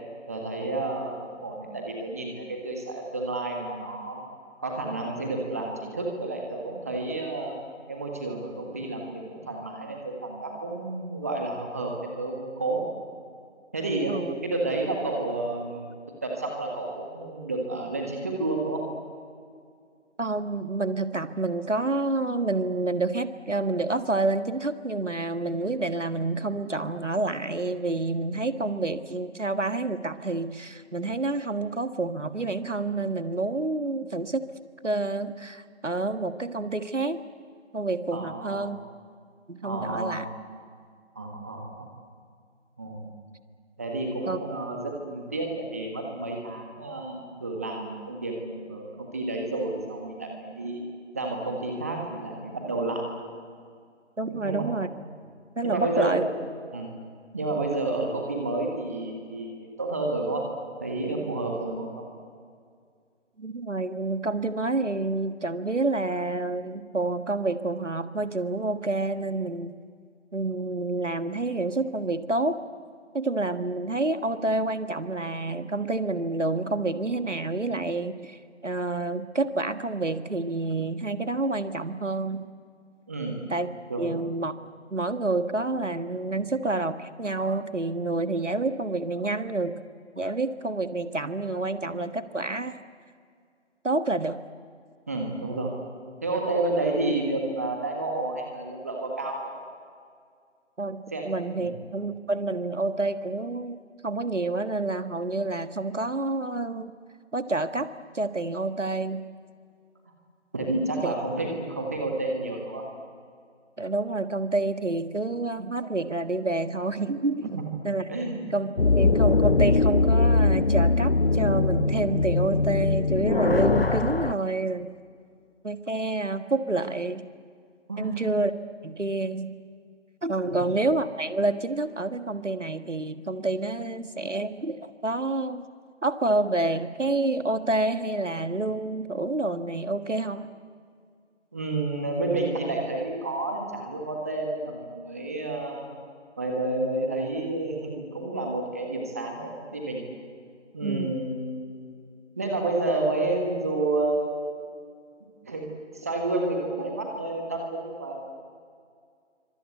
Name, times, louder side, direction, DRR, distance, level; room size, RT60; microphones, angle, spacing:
voice 1, 0.3-4.2 4.6-7.5 7.9-12.8 13.7-18.8 38.1-38.7 39.6-40.2 41.1-41.9 42.8-43.1 43.8-50.8 51.1-53.0 54.3-54.7 55.6-56.3 56.7-56.9 57.3-60.4 60.8-62.0 83.1-83.4 83.9-84.2 86.3-86.4 95.1-95.7 96.2-99.5 101.1-101.2 101.6-101.7 110.5-112.8 117.5-117.8 118.1-118.5 127.9-128.2 130.4-130.6 141.5-145.9 146.4-150.0 150.7-151.9 152.3-154.6 155.4-158.3, right 2 dB, 15° right, 1 dB, 1.5 m, -30 dB
voice 2, 20.2-34.4 34.8-37.2 37.7-38.8 39.5-40.3 44.3-44.4 54.2-54.9 55.6-56.2 63.4-69.7 70.3-72.6 73.1-82.5 83.5-83.7 84.0-84.5 84.9-89.8 90.2-92.8 93.8-94.4 100.8-103.8 104.0-106.9 107.3-107.9 108.1-109.2 111.0-111.1 113.8-118.1 118.5-124.9 125.6-127.3 128.0-128.5 128.8-129.5 130.2-135.7 136.0-140.5 150.8-151.2, right 2 dB, 75° right, 10 dB, 1.7 m, -28 dB
sound 1, 118.8-124.3, left 3 dB, 50° left, 0.7 m, -21 dB
27.5 x 25.5 x 8.3 m, 2.1 s
figure-of-eight pair, 160°, 37 cm